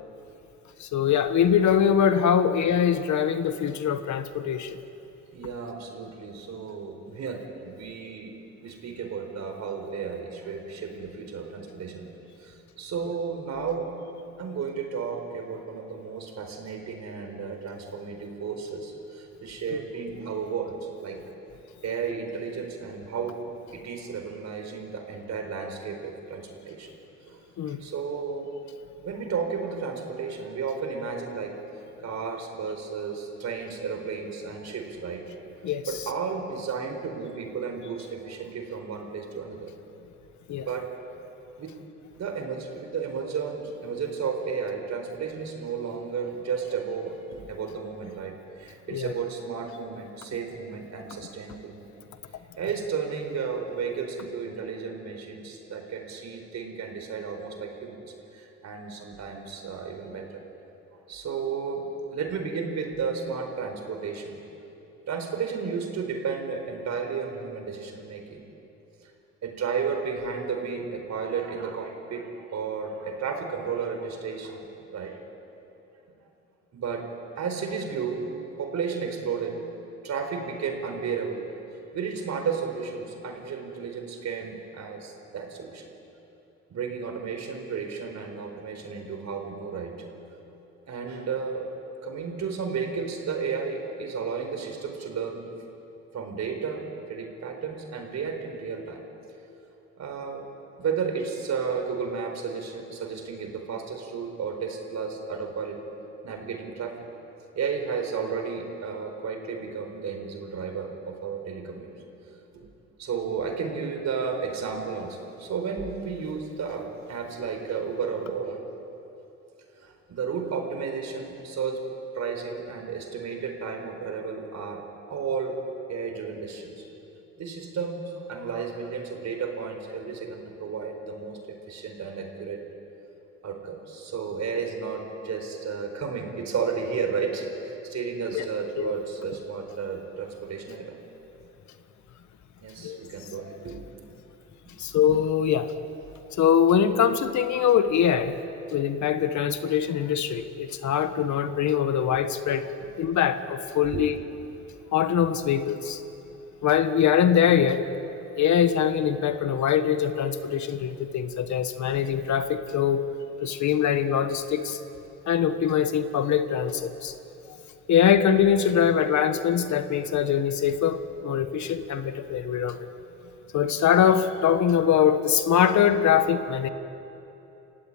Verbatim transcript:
So yeah, we'll be talking about how A I is driving the future of transportation. Yeah, absolutely. So here we we speak about uh, how A I is shaping shaping the future of transportation. So now I'm going to talk about one of the most fascinating and uh, transformative forces reshaping our worlds, like A I intelligence and how it is revolutionizing the entire landscape of transportation. Hmm. So when we talk about the transportation, we often imagine like cars, buses, trains, aeroplanes, and ships, right? But Yes. all designed to move people and goods efficiently from one place to another. Yeah. But with the emerg- with the emergence emergence of A I, transportation is no longer just about about the movement, right? It's Yeah. about smart movement, safe movement, and sustainable movement. A I is turning uh, vehicles into intelligent machines that can see, think, and decide almost like humans, and sometimes uh, even better. So let me begin with the smart transportation. Transportation used to depend entirely on human decision making. A driver behind the wheel, a pilot in the cockpit, or a traffic controller at a station, right? But as cities grew, population exploded, traffic became unbearable. We need smarter solutions. Artificial intelligence came as that solution, bringing automation, prediction, and automation into how we move, right? And uh, coming to some vehicles, the A I is allowing the systems to learn f- from data, predict patterns, and react in real time. Uh, Whether it's uh, Google Maps suggestion, suggesting it the fastest route or Tesla's autopilot navigating traffic, A I has already uh, quietly become the invisible driver of our daily commutes. So I can give you the example also. So when we use the apps like uh, Uber or Ola, the route optimization, search pricing, and estimated time of arrival are all A I-driven decisions. These systems analyze millions of data points every second to provide the most efficient and accurate outcomes. So A I is not just uh, coming; it's already here, right? Steering us uh, towards a smart uh, transportation era. Yes, you can go ahead. So yeah. So when it comes to thinking about A I will impact the transportation industry, it's hard to not bring over the widespread impact of fully autonomous vehicles. While we aren't there yet, A I is having an impact on a wide range of transportation related things such as managing traffic flow to streamlining logistics and optimizing public transits. A I continues to drive advancements that makes our journey safer, more efficient, and better for the environment. So let's start off talking about the smarter traffic management.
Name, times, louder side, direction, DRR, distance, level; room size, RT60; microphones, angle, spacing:
voice 1, 0.8-4.8 27.6-27.8 35.6-35.8 40.5-40.7 48.9-49.1 138.3-138.5 138.8-138.9 142.8-143.0 144.8-145.7 146.4-148.3 148.7-152.7 153.0-154.1 154.9-156.0 156.6-157.8 158.4-163.0 163.4-164.8 165.3-167.1 167.9-172.9 173.5-176.7, left 8 dB, 70° left, 10 dB, 1.4 m, -23 dB
voice 2, 5.3-8.3 8.6-13.9 14.4-21.2 21.8-23.4 23.7-26.9 27.3-27.4 27.7-28.5 29.0-31.5 32.0-35.2 35.8-39.7 40.6-40.9 41.6-41.7 42.2-51.9 52.6-58.0 58.3-60.4 61.1-61.8 62.1-64.4 65.1-68.5 69.0-69.1 69.4-75.2 76.7-77.0 77.4-78.3 78.6-79.6 80.0-81.4 81.9-85.9 86.7-89.9 90.9-91.6 92.0-95.5 96.1-99.0 100.0-100.4 100.8-105.8 106.2-106.9 107.5-111.9 112.5-112.7 113.0-118.6 119.8-121.8 122.1-124.8 125.1-125.6 125.9-126.9 127.4-132.6 133.4-141.0 142.6-143.8 153.9-154.0, right 6 dB, 65° right, 4 dB, 4.4 m, -33 dB
30.0 x 16.5 x 9.0 m, 2.9 s
cardioid pair, 90°, 30 cm